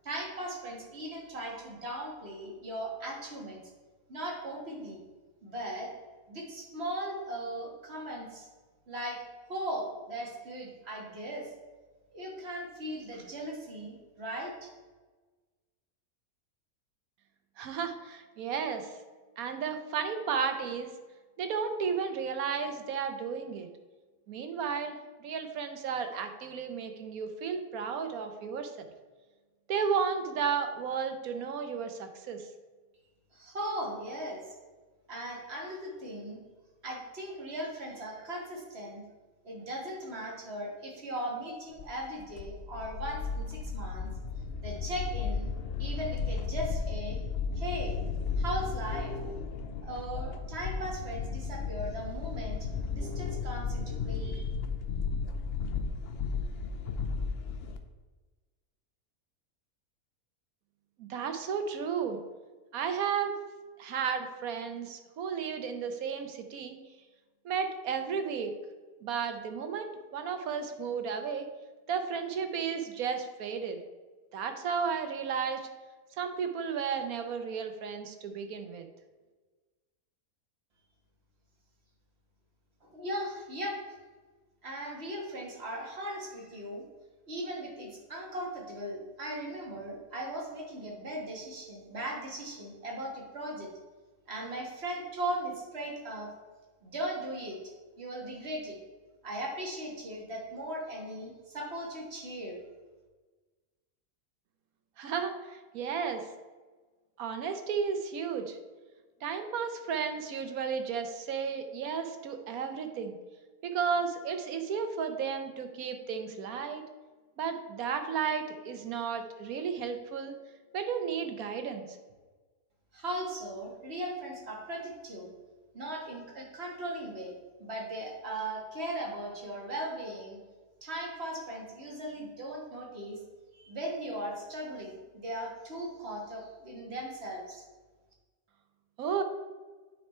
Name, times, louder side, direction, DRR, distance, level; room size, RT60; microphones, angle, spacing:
voice 1, 0.0-3.6 4.1-5.0 5.4-5.9 6.3-8.5 8.9-9.2 9.5-11.5 12.1-14.7 33.3-34.4 35.1-36.4 36.8-39.0 39.4-44.1 44.6-45.5 45.8-47.2 47.6-48.0 48.4-49.1 49.8-54.5 82.8-84.0 84.6-86.8 87.3-93.7 94.3-96.3 96.8-97.6 98.0-98.8 99.2-102.6 122.9-125.3 125.7-127.3 127.6-130.4 130.8-133.2 133.5-137.6, right 1 dB, 45° right, -1 dB, 1.8 m, -38 dB
voice 2, 17.6-18.9 19.4-20.9 21.4-23.7 24.3-28.7 29.7-32.5 61.0-62.2 62.7-63.3 63.8-66.8 67.4-68.5 69.0-71.5 71.9-73.8 74.3-75.7 76.2-78.9 105.0-106.3 107.2-108.6 109.2-113.2 113.6-116.8 117.4-120.3 120.7-122.0 139.0-139.2, right 6 dB, 75° right, 7 dB, 1.2 m, -33 dB
sound 1, 41.8-57.8, left 5 dB, 60° left, 0.7 m, -34 dB
9.1 x 4.4 x 4.4 m, 1.3 s
omnidirectional pair, 1.5 m